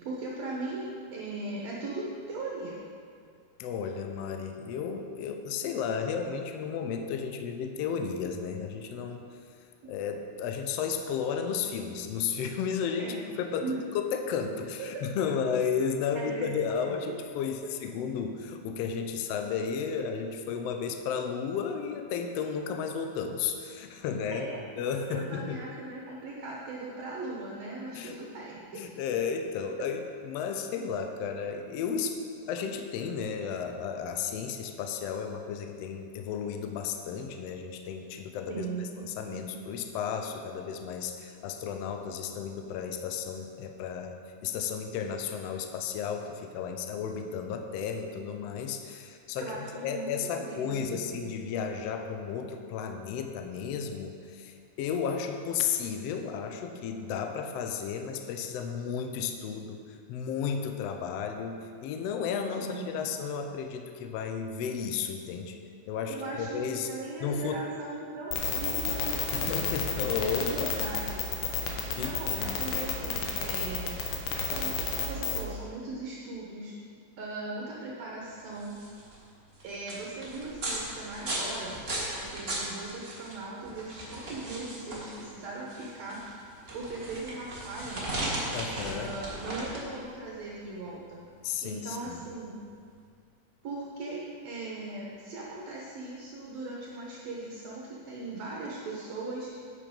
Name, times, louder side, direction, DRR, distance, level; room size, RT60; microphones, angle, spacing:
voice 1, 0.0-0.9 1.1-2.8 13.0-13.2 13.6-13.8 14.8-15.0 16.2-16.5 16.8-17.1 24.3-24.6 25.1-28.8 38.5-39.6 49.4-51.3 62.6-63.1 66.1-69.9 70.4-71.2 71.9-74.0 74.4-76.7 77.2-78.7 79.6-81.7 82.1-86.2 86.7-88.2 88.9-91.2 91.6-92.6 93.6-99.7, right 3 dB, 65° right, -4 dB, 2.1 m, -39 dB
voice 2, 3.6-9.2 9.8-24.5 24.8-25.6 27.9-28.1 28.7-32.2 32.5-38.6 39.0-49.6 49.8-65.6 65.9-66.9 67.2-67.6 69.3-70.7 72.0-72.6 88.5-89.1 91.4-92.2, left 6 dB, 90° left, 5 dB, 1.4 m, -33 dB
sound 1, 68.3-75.4, left 6 dB, 75° left, 2.5 m, -30 dB
sound 2, 78.4-93.0, right 1 dB, 30° right, 1.0 m, -37 dB
8.4 x 7.3 x 5.1 m, 2.2 s
omnidirectional pair, 3.7 m